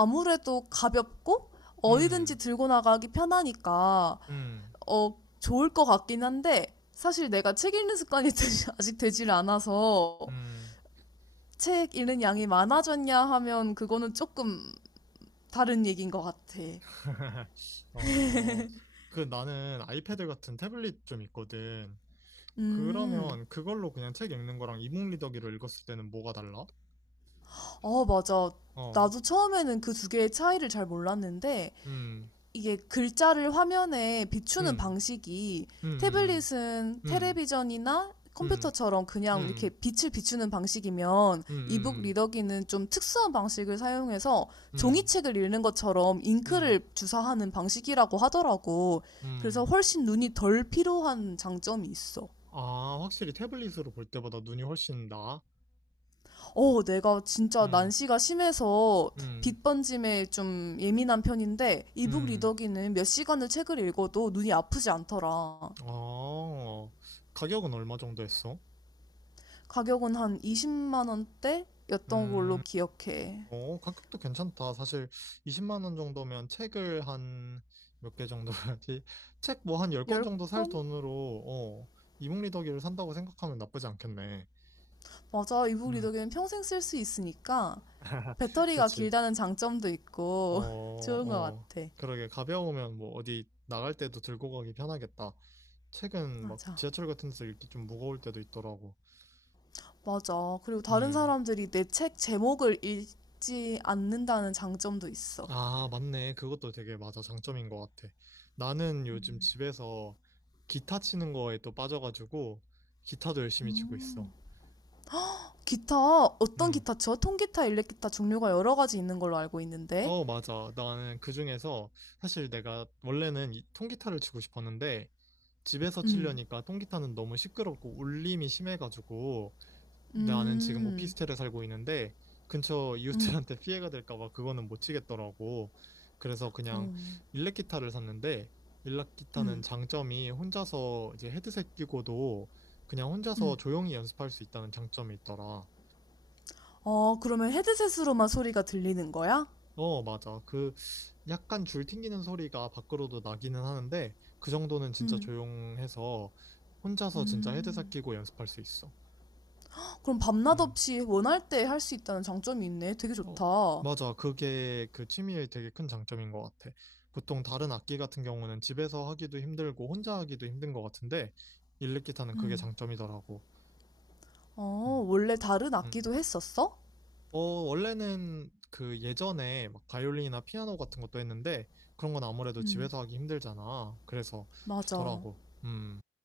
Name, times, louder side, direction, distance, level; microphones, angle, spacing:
voice 1, 0.0-1.5 1.8-4.3 4.9-5.1 5.4-6.7 7.0-10.7 11.6-14.7 15.5-16.8 18.0-18.8 22.6-23.4 27.5-28.5 28.9-31.9 32.5-35.6 36.0-41.4 41.7-52.3 56.3-59.1 59.4-65.7 69.5-73.5 80.1-80.2 80.6-80.7 85.0-87.8 88.4-90.7 91.0-91.9 96.4-96.8 99.7-103.1 103.4-105.5 113.6-113.9 115.1-120.1 126.0-126.3 130.1-131.1 133.1-133.3 136.7-137.2 139.4-139.6 143.4-143.5 146.9-149.5 155.0-155.3 157.2-157.9 159.7-163.8 172.3-172.7 174.6-176.7 182.6-182.9 184.7-185.2, left 2 dB, 20° left, 1.0 m, -29 dB
voice 2, 1.9-2.3 4.3-4.7 10.3-10.7 16.8-18.8 19.1-26.7 28.8-29.0 31.8-32.3 34.6-34.9 35.8-36.4 37.0-37.4 38.4-38.7 39.3-39.7 41.5-42.1 44.7-45.0 46.5-46.7 49.2-49.7 52.5-55.4 57.6-57.9 59.2-59.5 62.0-62.5 65.8-68.6 72.1-72.6 73.5-81.9 82.2-84.8 85.9-86.1 88.0-89.1 90.5-91.6 92.0-99.4 100.9-101.3 105.4-110.1 110.7-112.6 113.0-114.3 116.6-116.8 120.0-125.1 125.7-129.8 130.1-138.5 138.8-145.7 149.8-156.6 156.8-158.9 160.5-160.7 163.2-163.4 163.8-173.4 174.8-175.0 175.8-175.9 177.3-185.4 185.6-186.0, right 1 dB, 15° right, 0.8 m, -38 dB
head